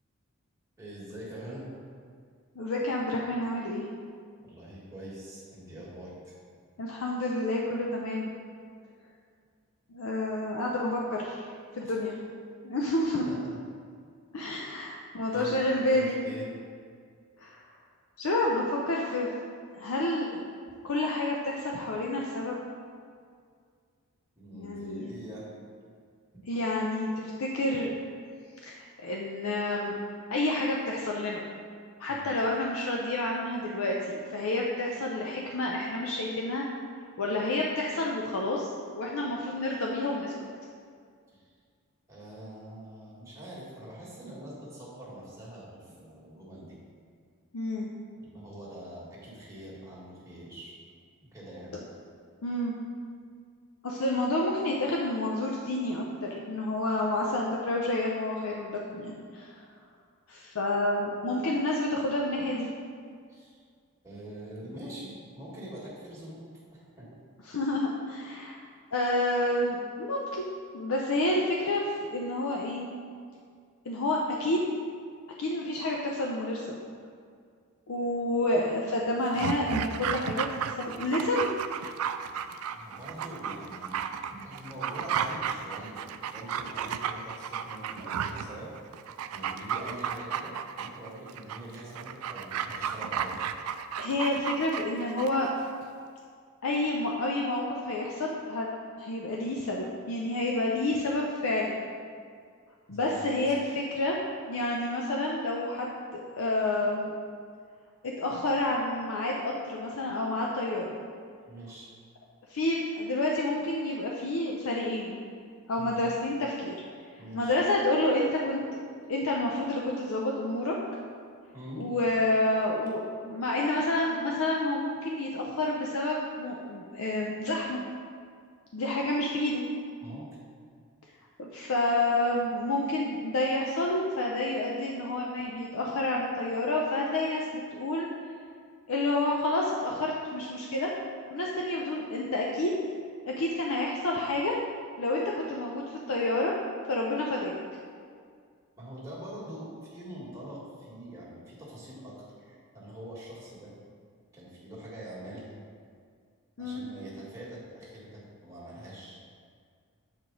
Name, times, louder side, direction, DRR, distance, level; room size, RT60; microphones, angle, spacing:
voice 1, 0.8-1.8 4.4-6.3 11.8-11.9 13.2-13.6 15.3-15.6 15.9-16.5 24.4-25.4 26.3-26.4 32.1-32.3 41.3-41.5 42.1-46.8 48.2-50.7 51.2-51.7 63.3-63.5 64.0-66.4 66.7-67.1 82.7-84.0 84.3-88.7 89.3-93.3 102.9-103.5 111.5-111.9 115.8-116.0 117.2-117.6 121.5-121.8 130.0-130.2 148.8-153.7 154.3-155.6 156.6-159.2, right 1 dB, 15° right, -7 dB, 1.6 m, -44 dB
voice 2, 2.6-3.9 6.8-8.3 9.9-11.4 11.7-12.1 12.6-13.2 14.3-16.2 17.4-17.6 18.2-19.3 19.7-20.3 20.8-22.6 24.5-25.1 26.5-27.9 28.6-30.0 30.3-31.4 32.0-36.6 37.2-38.7 38.9-40.3 47.5-47.9 52.4-52.7 53.8-59.5 60.3-62.7 67.5-68.6 68.9-70.4 70.7-72.9 73.9-74.7 75.4-76.8 77.9-81.5 94.0-95.5 96.6-98.7 99.0-101.8 102.9-104.2 104.5-107.2 108.0-110.9 112.5-115.2 115.7-116.7 117.3-118.6 119.1-120.7 121.8-127.8 128.7-129.6 131.4-138.1 138.9-140.9 141.3-142.8 143.2-144.6 145.0-146.6 146.9-147.5 156.6-156.8, left 2 dB, 70° left, -1 dB, 0.6 m, -29 dB
Dog, 79.2-95.5 95.8-95.9, right 8 dB, 80° right, 0.3 m, -34 dB
7.2 x 4.8 x 3.9 m, 2.1 s
head